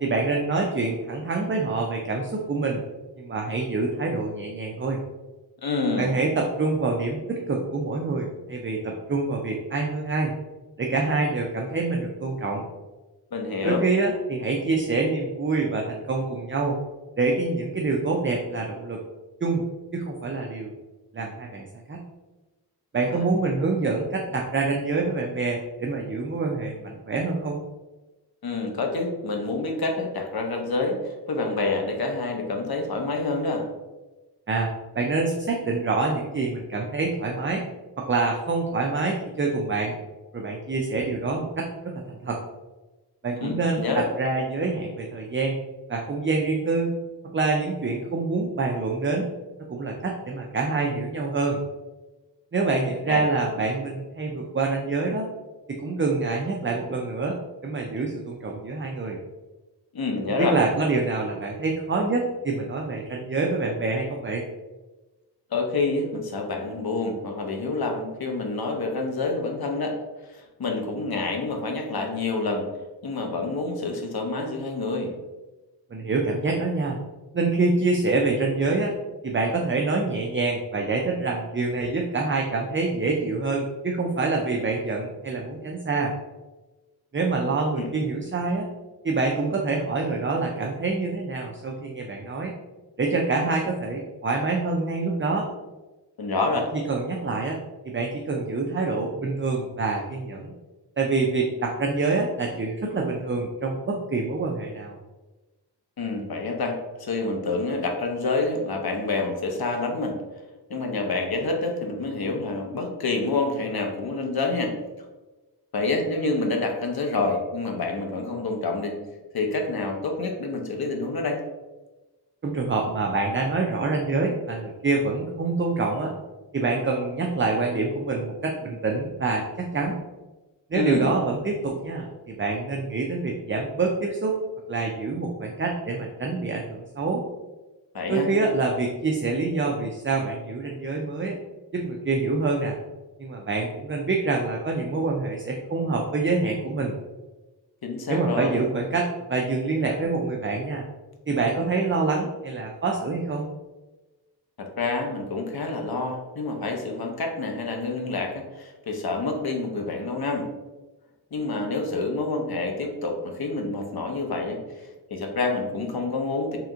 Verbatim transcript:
thì bạn nên nói chuyện thẳng thắn với họ về cảm xúc của mình, nhưng mà hãy giữ thái độ nhẹ nhàng thôi. Bạn Ừm, hãy tập trung vào điểm tích cực của mỗi người thay vì tập trung vào việc ai hơn ai, để cả hai đều cảm thấy mình được tôn trọng. mình Đôi hiểu. khi á, thì hãy chia sẻ niềm vui và thành công cùng nhau, để cái những cái điều tốt đẹp là động lực chung chứ không phải là điều làm hai bạn xa cách. Bạn có muốn mình hướng dẫn cách đặt ra ranh giới với bạn bè để mà giữ mối quan hệ mạnh khỏe hơn không? Ừm, có chứ, mình muốn biết cách á, đặt ra ranh giới với bạn bè để cả hai đều cảm thấy thoải mái hơn đó. À, bạn nên xác định rõ những gì mình cảm thấy thoải mái hoặc là không thoải mái khi chơi cùng bạn, rồi bạn chia sẻ điều đó một cách rất là thành thật. Bạn cũng Ừm, mình nên nhớ đặt rồi. ra giới hạn về thời gian và không gian riêng tư, hoặc là những chuyện không muốn bàn luận đến, nó cũng là cách để mà cả hai hiểu nhau hơn. Nếu bạn nhận ra Hay. là bạn mình hay vượt qua ranh giới đó, thì cũng đừng ngại nhắc lại một lần nữa để mà giữ sự tôn trọng giữa hai người. Ừm, mình Không nhớ biết rồi. là có điều nào là bạn thấy khó nhất khi mà nói về ranh giới với bạn bè hay không vậy? Đôi khi á, mình sợ bạn mình buồn hoặc là bị hiểu lầm khi mà mình nói về ranh giới của bản thân đó. Mình cũng ngại nếu mà phải nhắc lại nhiều lần, nhưng mà vẫn muốn giữ sự thoải mái giữa hai người. Mình hiểu cảm giác đó nha. Nên khi chia sẻ về ranh giới á, thì bạn có thể nói nhẹ nhàng và giải thích rằng điều này giúp cả hai cảm thấy dễ chịu hơn, chứ không phải là vì bạn giận hay là muốn tránh xa. Nếu mà lo người Ừm, kia hiểu sai á, thì bạn cũng có thể hỏi người đó là cảm thấy như thế nào sau khi nghe bạn nói, để cho cả hai có thể thoải mái hơn ngay lúc đó. mình rõ rồi. Khi cần nhắc lại á, thì bạn chỉ cần giữ thái độ bình thường và kiên nhẫn. Tại vì việc đặt ranh giới á, là chuyện rất là bình thường trong bất kỳ mối quan hệ nào. Ừm, vậy hả ta? Xưa mình tưởng á, đặt ranh giới á, là bạn bè mình sẽ xa lánh mình. Nhưng mà nhờ bạn giải thích á, thì mình mới hiểu là bất kỳ mối quan hệ nào cũng có ranh giới nha. Vậy á, nếu như mình đã đặt ranh giới rồi nhưng mà bạn mình vẫn không tôn trọng đi, thì cách nào tốt nhất để mình xử lý tình huống đó đây? Trong trường hợp mà bạn đã nói rõ ranh giới mà người kia vẫn không tôn trọng á, thì bạn cần nhắc lại quan điểm của mình một cách bình tĩnh và chắc chắn. Nếu điều đó Ừm, vẫn tiếp tục nha, thì bạn nên nghĩ đến việc giảm bớt tiếp xúc hoặc là giữ một khoảng cách để mà tránh bị ảnh hưởng xấu. vậy Đôi ha. khi á, là việc chia sẻ lý do vì sao bạn giữ ranh giới mới giúp người kia hiểu hơn nè. Nhưng mà bạn cũng nên biết rằng là có những mối quan hệ sẽ không hợp với giới hạn của mình. Chính Nếu xác mà phải giữ rồi. khoảng cách hoặc là dừng liên lạc với một người bạn nha, thì bạn có thấy lo lắng hay là khó xử hay không? Thật ra á, mình cũng khá là lo nếu mà phải giữ khoảng cách nè hay là ngưng liên lạc á, vì sợ mất đi một người bạn lâu năm. Nhưng mà nếu giữ mối quan hệ tiếp tục mà khiến mình mệt mỏi như vậy á, thì thật ra mình cũng không có muốn tiếp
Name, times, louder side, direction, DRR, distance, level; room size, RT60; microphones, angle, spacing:
voice 1, 0.0-2.8 3.2-5.0 6.0-10.3 10.8-12.6 13.6-16.8 17.2-19.0 19.4-19.6 19.9-20.7 21.1-22.0 22.9-27.6 34.5-34.7 34.9-37.6 38.0-40.0 40.3-42.4 43.2-45.6 45.9-46.9 47.2-49.3 49.7-51.6 52.5-55.3 55.7-57.4 57.6-59.2 60.4-64.4 75.9-77.0 77.3-78.9 79.2-86.1 87.1-88.7 89.0-92.5 93.0-95.5 96.5-96.6 96.9-100.5 101.0-105.0 122.4-126.1 126.5-130.0 130.7-134.4 134.7-137.2 138.1-141.4 141.7-142.8 143.2-146.9 148.1-150.8 151.3-153.5, right 3 dB, 30° right, 0 dB, 0.5 m, -26 dB
voice 2, 5.6-6.1 13.3-13.8 23.1-23.2 28.4-33.7 43.4-44.1 53.1-53.2 59.9-60.6 65.5-72.7 73.0-75.2 87.8-87.9 96.2-96.7 106.0-110.2 110.7-115.1 115.7-119.0 119.3-121.4 130.7-131.2 137.9-138.3 147.8-148.7 154.6-160.5 161.3-166.6, left 3 dB, 60° left, 3 dB, 0.8 m, -28 dB
3.3 x 2.9 x 3.6 m, 1.1 s
wide cardioid pair, 65°, 42 cm